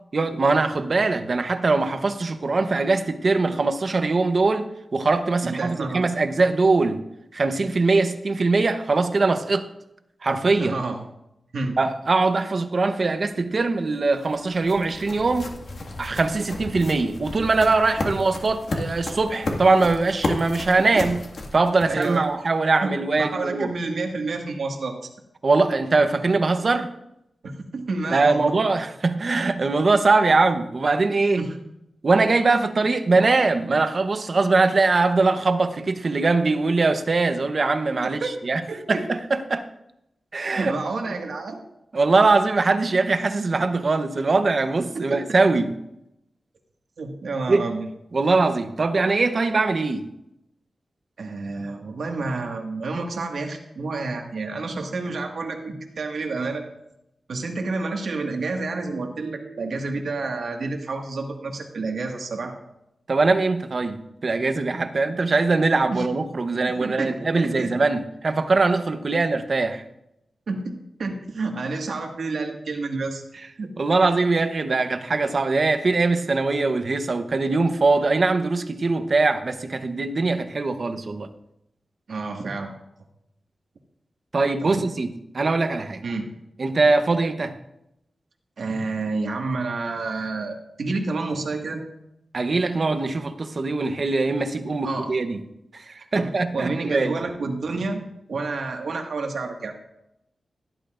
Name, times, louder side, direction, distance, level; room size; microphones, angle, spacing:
voice 1, 0.1-7.0 7.3-9.7 10.2-10.8 11.8-15.5 16.0-21.2 21.5-23.7 25.4-26.9 28.1-31.4 32.0-38.6 38.9-39.6 40.3-40.7 41.9-45.7 47.5-47.6 48.1-50.1 63.1-69.8 73.8-81.3 84.3-86.0 86.6-87.6 92.3-95.4 95.7-97.1, right 3 dB, 50° right, 0.9 m, -22 dB
voice 2, 5.4-6.0 10.6-11.0 11.5-11.8 20.9-21.0 21.8-22.3 22.8-25.1 27.4-28.5 31.4-31.5 38.2-38.3 38.7-39.0 40.6-41.6 44.9-45.2 47.0-47.9 51.2-56.6 57.3-62.5 65.9-66.0 66.8-67.1 67.6-67.7 70.5-73.2 73.6-73.7 82.1-82.7 84.6-84.9 86.0-86.3 88.6-91.8 94.8-95.1 96.1-99.7, right 3 dB, 80° right, 1.7 m, -29 dB
sound 1, 13.9-22.4, left 2 dB, 65° left, 1.9 m, -33 dB
16.5 x 11.0 x 2.5 m
wide cardioid pair, 90°, 0 cm